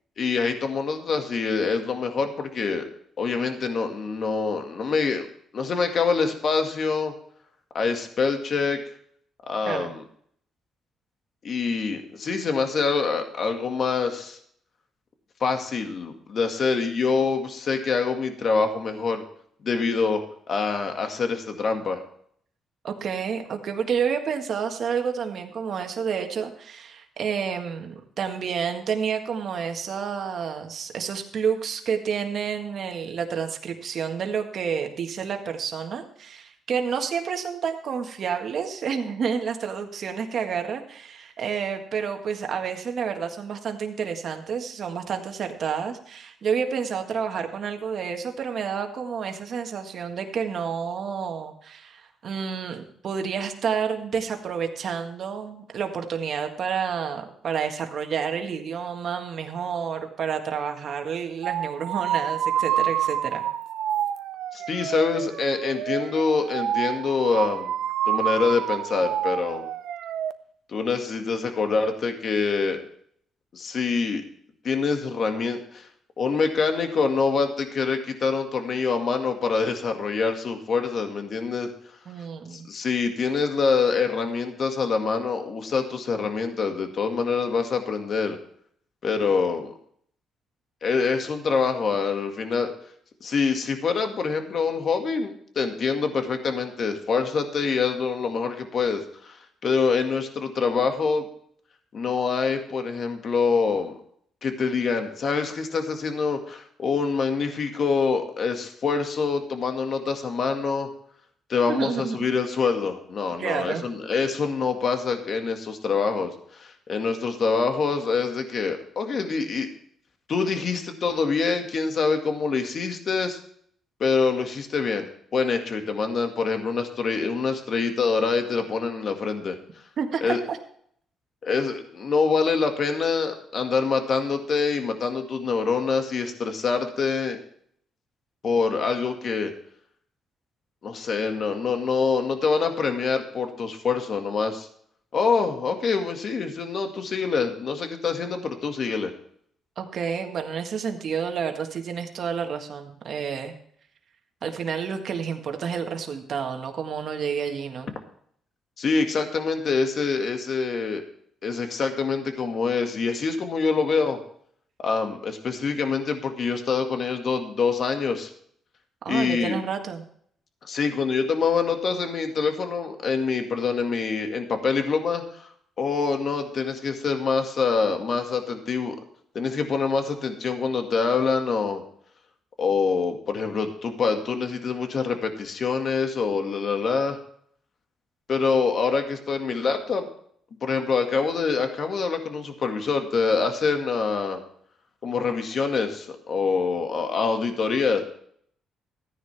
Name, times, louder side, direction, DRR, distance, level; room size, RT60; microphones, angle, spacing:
voice 1, 0.2-2.9 3.2-5.3 5.5-7.1 7.7-8.8 9.5-10.0 11.4-14.4 15.4-19.2 19.6-22.0 64.5-67.7 68.1-69.6 70.7-72.8 73.5-74.2 74.6-75.9 76.2-81.7 82.5-88.4 89.0-89.7 90.8-92.7 93.2-99.4 99.6-101.3 101.9-104.0 104.4-110.9 111.5-119.7 120.3-123.4 124.0-129.6 130.2-130.4 131.4-137.4 138.4-139.5 140.8-144.7 145.1-149.1 158.8-161.1 161.4-164.2 164.8-168.3 169.1-169.5 170.6-175.5 175.8-179.0 179.3-181.8 182.6-187.2 188.3-190.1 190.6-194.4 195.0-198.0, left 5 dB, 50° left, 5 dB, 2.0 m, -25 dB
voice 2, 22.8-63.4 82.1-82.7 111.7-112.2 113.4-113.8 130.0-130.6 149.8-153.5 154.4-157.9 169.0-170.0, right 6 dB, 60° right, 4 dB, 1.7 m, -29 dB
sound 1, 61.4-70.3, right 10 dB, 75° right, 0.6 m, -28 dB
14.5 x 10.0 x 3.5 m, 0.63 s
cardioid pair, 90°, 0 cm